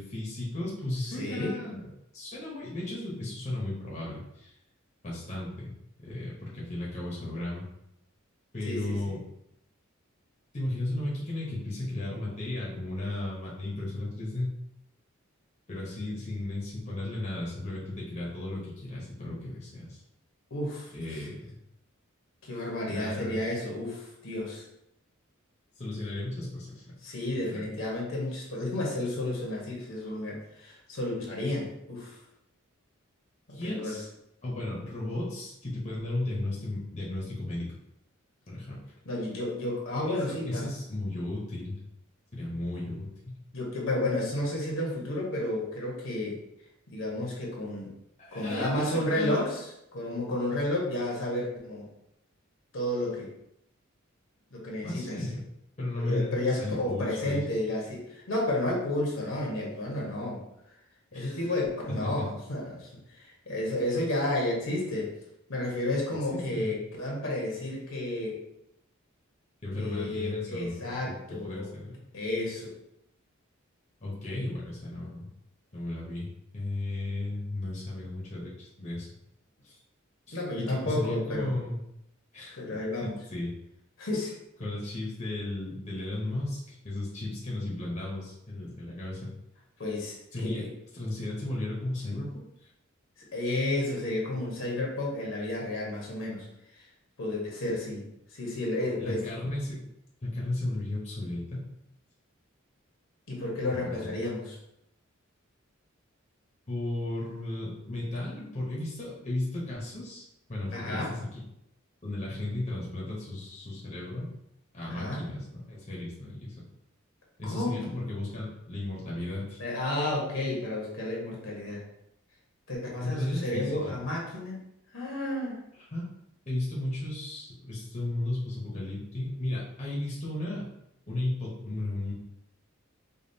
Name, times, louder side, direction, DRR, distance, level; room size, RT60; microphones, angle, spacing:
voice 1, 0.0-1.8 2.1-4.5 5.0-5.7 6.0-7.6 8.5-9.2 10.5-14.5 15.7-20.0 20.9-21.6 22.9-23.4 25.8-26.8 27.5-27.7 33.5-34.1 34.4-37.7 38.5-38.8 40.0-41.8 42.3-43.4 48.2-49.5 54.8-55.4 55.8-57.4 61.1-61.4 62.0-62.3 66.3-66.7 69.6-72.0 74.0-75.3 75.7-76.3 76.5-79.1 79.6-79.8 80.3-81.8 82.3-82.6 83.0-83.5 84.6-89.3 90.3-90.6 90.9-92.3 92.6-92.7 99.0-99.9 100.2-101.6 103.8-104.2 106.7-111.4 112.0-114.3 114.7-116.5 117.4-119.6 123.0-123.9 125.9-126.1 126.5-130.7 131.1-132.1, left 1 dB, 35° left, -5 dB, 0.8 m, -35 dB
voice 2, 1.1-1.5 8.6-9.0 20.5-20.9 22.4-24.6 27.0-32.2 33.5-34.0 39.0-40.7 43.5-46.4 46.9-47.9 48.3-49.6 49.9-51.9 52.7-53.3 54.5-55.2 56.0-60.4 61.1-65.1 65.5-68.4 69.8-71.7 72.1-72.7 80.3-81.5 82.5-83.2 84.0-84.3 89.8-90.7 93.2-96.5 97.2-98.0 98.3-99.2 103.3-104.5 110.7-111.1 114.8-115.2 117.4-118.0 119.6-121.8 122.7-124.6 124.9-125.6, left 1 dB, 70° left, -2 dB, 1.2 m, -31 dB
5.1 x 2.4 x 2.7 m, 0.81 s
head